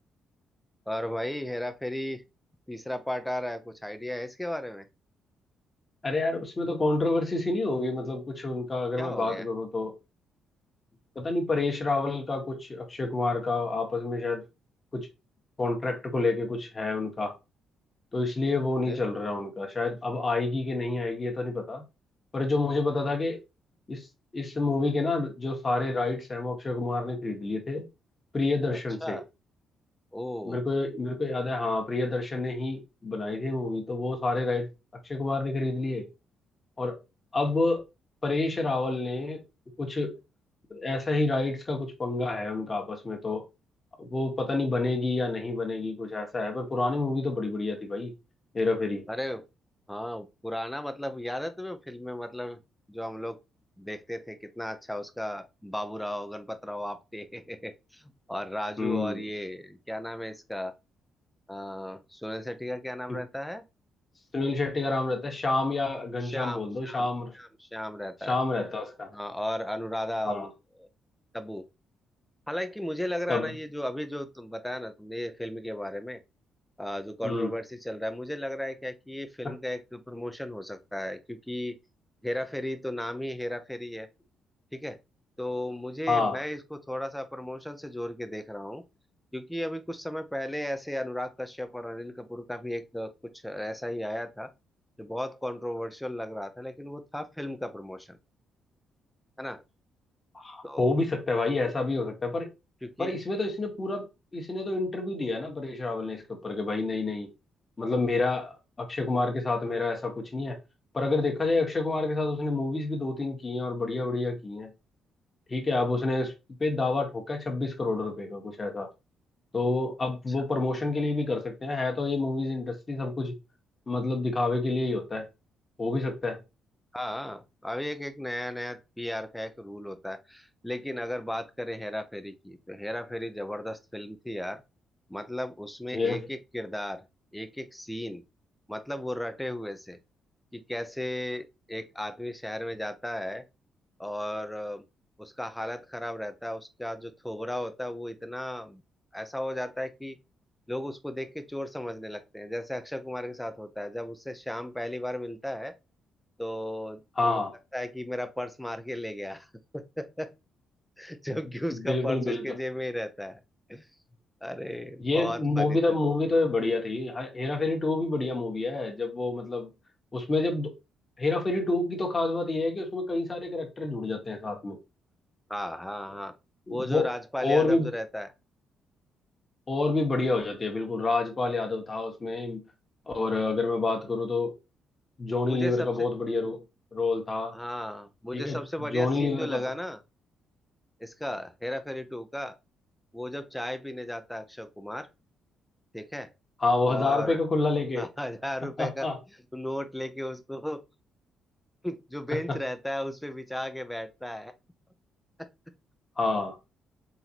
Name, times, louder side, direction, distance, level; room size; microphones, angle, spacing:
voice 1, 0.9-2.2 2.7-4.9 9.0-9.5 18.8-19.0 29.0-29.2 30.1-30.6 49.1-49.4 49.9-52.6 52.9-53.4 53.8-60.7 61.5-63.6 66.2-67.1 67.3-68.4 69.1-70.5 70.8-70.9 71.3-71.7 72.5-76.2 76.8-81.8 82.2-84.1 84.7-85.0 85.4-88.8 89.3-94.5 95.0-98.2 99.4-99.6 100.6-100.9 102.8-103.2 126.9-134.6 135.1-137.1 137.3-138.2 138.7-140.0 140.5-143.4 144.0-144.8 145.2-148.8 149.1-150.2 150.7-155.7 156.4-157.4 157.7-160.3 161.0-163.4 163.7-163.9 164.4-165.9 175.5-176.3 176.7-178.3 185.4-185.9 187.5-190.0 191.0-192.5 193.1-195.1 195.9-196.3 196.9-197.4 197.9-199.1 199.5-200.8 201.8-204.5, left 1 dB, 5° left, 0.7 m, -35 dB
voice 2, 6.0-9.9 11.1-14.4 14.9-15.1 15.6-17.4 18.1-21.8 22.3-23.4 23.9-24.1 24.3-27.9 28.3-29.2 30.4-34.7 35.0-36.1 36.8-37.0 37.3-37.8 38.2-39.4 39.8-40.1 40.7-43.4 44.0-48.1 48.5-49.0 58.8-59.2 64.3-67.3 68.3-69.1 70.2-70.5 73.3-73.5 77.2-77.5 79.4-79.5 86.1-86.4 100.3-102.5 103.0-104.1 104.3-107.3 107.8-110.6 110.9-114.7 115.5-116.3 116.6-118.9 119.5-123.3 123.9-125.2 125.8-126.4 135.9-136.2 157.2-157.5 161.7-162.4 165.0-169.7 170.1-170.7 171.2-174.8 176.7-177.1 177.4-177.9 179.7-182.6 183.1-184.5 185.2-186.6 186.9-187.5 188.3-188.6 188.8-189.6 196.6-198.1 198.8-199.2 206.2-206.6, left 3 dB, 30° left, 1.4 m, -28 dB
4.2 x 3.7 x 2.9 m
cardioid pair, 90°, 0 cm